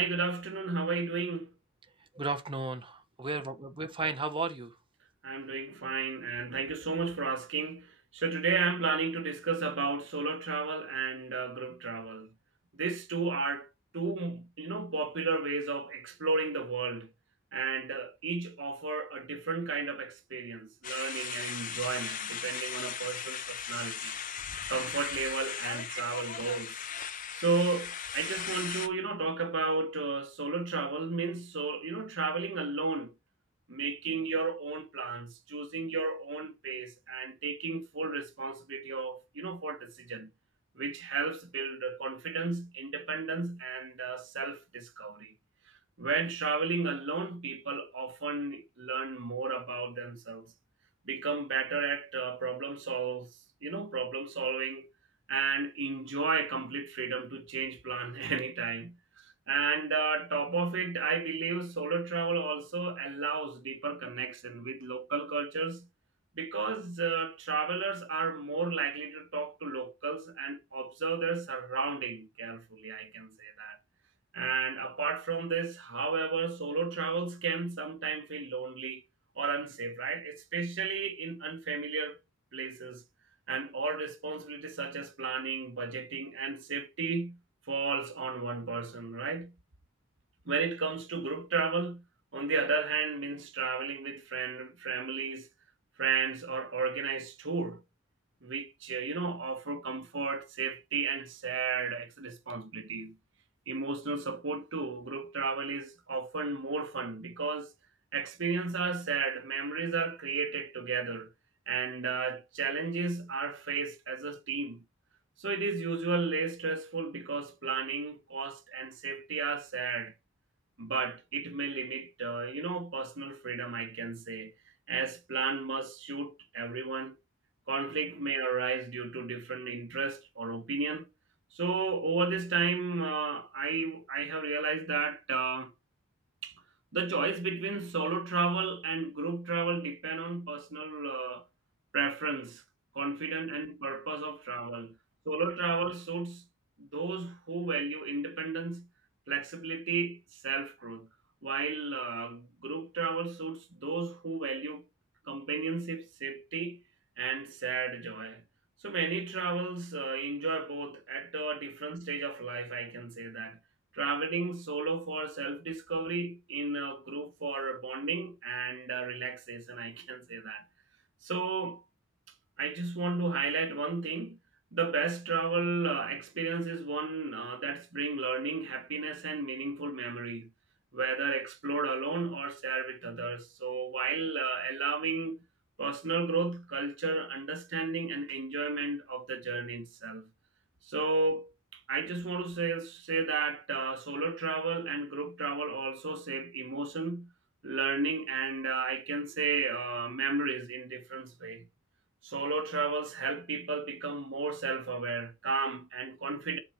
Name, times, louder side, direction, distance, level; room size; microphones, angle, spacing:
voice 1, 0.0-1.5 5.2-12.3 12.8-13.7 13.9-17.1 17.5-24.1 24.7-26.8 27.3-33.1 33.7-40.3 40.8-45.3 46.0-50.5 51.1-53.3 53.6-54.9 55.3-58.9 59.5-65.9 66.4-73.8 74.3-79.0 79.4-82.2 82.5-83.0 83.5-87.4 87.7-89.5 90.5-92.0 92.3-95.5 96.0-97.8 98.4-103.2 103.7-107.7 108.1-111.3 111.7-114.8 115.4-120.1 120.8-124.5 124.9-127.1 127.7-131.0 131.5-135.7 136.4-136.5 136.9-141.4 141.9-142.6 142.9-144.9 145.2-146.4 146.8-148.9 149.3-150.2 150.4-151.1 151.4-154.8 155.3-156.8 157.2-158.4 158.8-163.6 163.9-170.6 171.2-171.8 172.6-174.4 174.7-180.5 180.9-185.4 185.8-190.3 190.9-197.3 197.6-201.6 202.2-206.6, right 4 dB, 65° right, 1.2 m, -33 dB
voice 2, 2.1-4.8, right 3 dB, 25° right, 1.1 m, -34 dB
sound 1, 20.8-28.9, left 7 dB, 40° left, 1.0 m, -37 dB
7.4 x 4.4 x 5.5 m
head